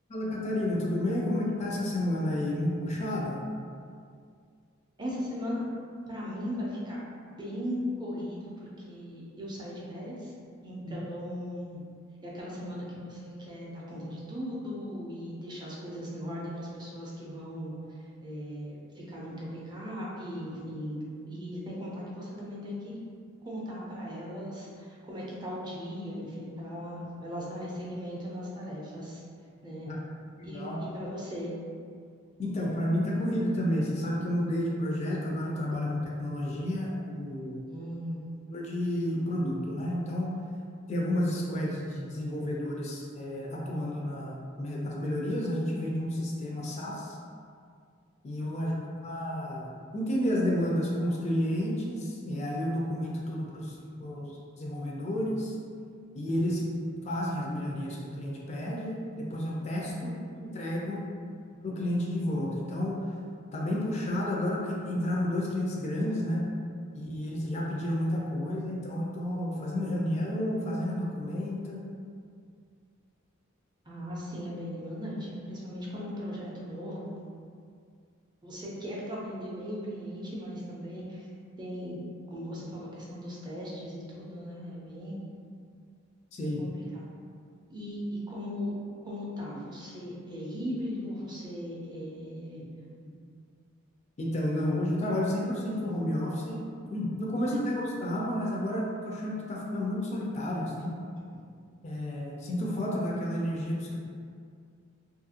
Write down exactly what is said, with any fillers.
Fala, Catarina, tudo bem? Como é que tá essa semana aí? Muito puxada? Essa semana, pra mim, vai ficar bem corrido, porque eu saio de férias. Então, é aquela semana que você quer dar conta de tudo e deixar as coisas em ordem para as pessoas que vão é, ficar no teu picape, enfim. E sem contar que você também tem que contar para elas como é que tá o dia, enfim, para elas darem seguimento nas tarefas, né? Ah, E, e legal. para você? Então, para mim tá corrido também. Você sabe que eu mudei de projeto, agora eu trabalho com tecnologia, o Hum, de produto, né? Então, tem algumas squads de desenvolvedores é, atuando na, me- nas melhorias. A gente vende um sistema SaaS e eu ajudo a entender as demandas com os clientes, e aí eu documento tudo para os desenvolvedores e eles fazem as melhorias que o cliente pede, depois eu testo, entrego para o cliente de volta. Então, tá bem puxado agora porque entraram dois clientes grandes, né? E eles já pediram muita coisa, então eu tô fazendo reunião, fazendo documento. ah, sim, é bem demandante, principalmente quando é um projeto novo. Você quer atender bem o cliente, mas também tem, como você falou, a questão dos testes e tudo, né? É bem, bem Sim. complicado. E, e como, como tá? Você é híbrido? Você é... Então, não, hoje eu trabalho cem por cento home office. No começo eu até gostava, mas agora eu tô achando que tá ficando muito solitário, assim. É, sinto falta daquela energia do escritório.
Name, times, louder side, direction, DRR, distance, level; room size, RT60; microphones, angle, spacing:
voice 1, 0.1-3.4 10.8-11.0 29.9-30.0 30.4-30.8 32.4-37.6 38.5-40.3 40.9-47.2 48.2-48.8 49.0-55.6 56.1-59.9 60.3-61.0 61.6-63.0 63.5-66.5 66.9-71.8 86.3-86.6 94.2-96.6 96.9-101.0 101.8-104.0, left 1 dB, 35° left, -3 dB, 0.3 m, -31 dB
voice 2, 5.0-5.6 6.1-7.0 7.4-10.3 10.6-11.7 12.2-17.7 18.2-23.0 23.4-29.2 29.6-29.9 30.4-31.6 37.7-38.3 42.3-42.4 48.4-48.9 53.9-54.1 59.7-59.9 73.9-77.2 78.4-81.3 81.6-82.0 82.3-85.2 86.4-87.0 87.7-88.8 89.0-92.7 97.4-97.6 101.1-101.4, equal, 20° right, -5 dB, 0.5 m, -38 dB
2.7 x 2.4 x 2.7 m, 2.2 s
head